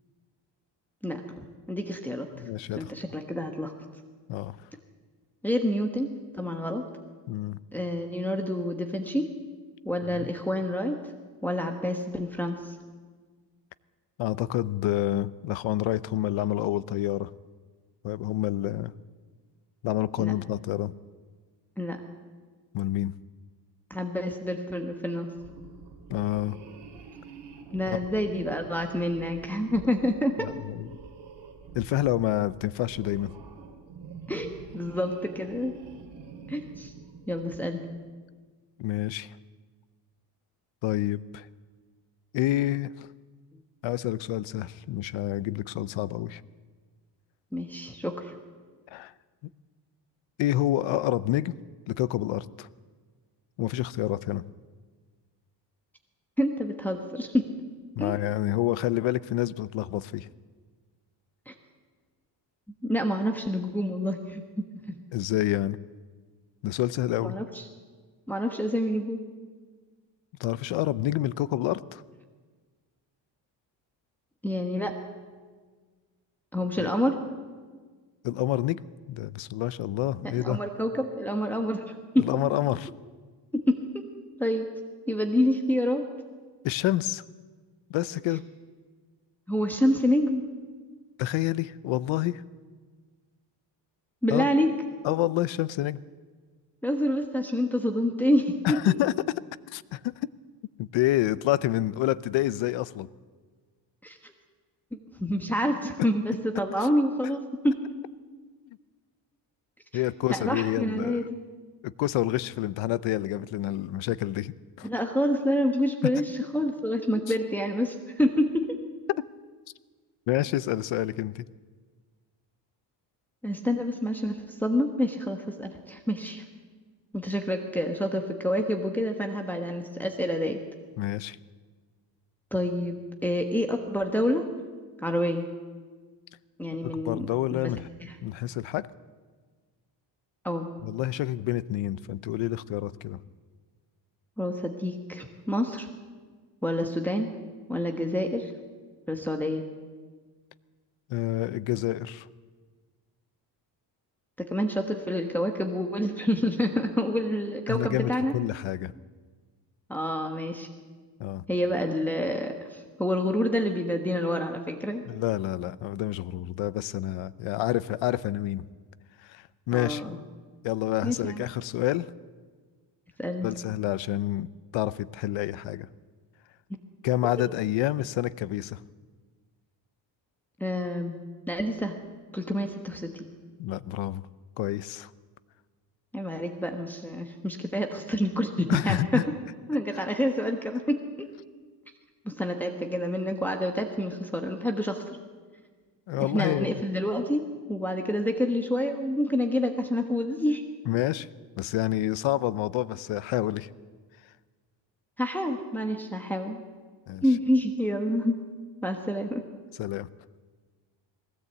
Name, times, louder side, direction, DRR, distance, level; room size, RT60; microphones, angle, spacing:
voice 1, 1.0-2.3 2.8-3.7 5.4-6.8 7.7-9.3 9.8-11.0 11.4-12.7 20.2-20.3 21.8-22.0 23.9-25.3 27.7-30.5 34.3-35.7 36.5-36.9 37.3-37.8 47.5-48.3 56.4-57.5 58.0-58.1 61.5-61.6 62.8-64.4 64.9-65.0 67.2-67.6 68.3-69.2 74.4-74.9 76.5-77.2 80.3-82.3 83.7-84.0 84.4-84.7 85.1-86.1 89.5-90.4 94.2-94.7 96.8-98.8 104.0-104.3 105.2-107.8 109.9-110.0 110.3-111.2 114.8-118.6 123.4-126.4 127.1-130.6 132.5-134.5 135.0-135.4 136.6-137.3 137.5-137.7 138.0-138.1 140.4-140.7 144.4-145.9 146.6-147.3 147.7-148.5 149.1-149.6 154.5-158.3 159.9-160.7 161.5-165.0 169.7-170.2 171.0-171.4 173.2-173.5 180.6-181.2 181.5-182.0 182.3-183.3 186.1-189.2 189.7-191.0 192.2-195.2 196.2-197.4 197.7-200.6 205.2-206.6 207.2-208.3 208.8-209.4, left 1 dB, 5° left, 2 dB, 1.2 m, -28 dB
voice 2, 2.4-2.9 4.3-4.6 7.3-7.6 10.1-10.3 14.2-17.3 18.0-18.9 19.8-20.9 22.7-23.2 26.1-26.6 27.9-28.0 30.4-30.9 31.7-33.4 38.8-39.4 40.8-41.5 42.3-43.1 43.8-46.4 48.9-49.1 50.4-51.6 51.9-52.7 53.6-54.4 58.0-60.3 65.1-65.8 66.6-67.4 70.4-72.0 76.8-76.9 78.2-78.8 79.1-80.6 82.2-82.9 86.6-87.2 87.9-88.4 91.2-92.4 94.3-94.5 95.0-96.0 98.6-99.1 99.7-100.1 100.8-103.1 106.8-106.9 109.9-111.3 111.8-114.9 120.3-121.4 131.0-131.4 137.1-137.9 138.2-138.9 140.8-143.2 151.1-152.3 157.7-158.9 161.2-161.5 165.1-168.7 169.2-170.0 170.6-172.1 173.4-175.9 177.0-178.8 183.6-184.2 184.6-185.1 188.7-189.2 196.1-196.7 200.9-201.3 201.6-203.7 207.1-207.2 209.8-210.1, left 14 dB, 80° left, 17 dB, 0.7 m, -28 dB
sound 1, 25.3-37.8, right 5 dB, 60° right, 3.0 m, -47 dB
20.0 x 16.5 x 8.1 m, 1.5 s
cardioid pair, 155°, 44 cm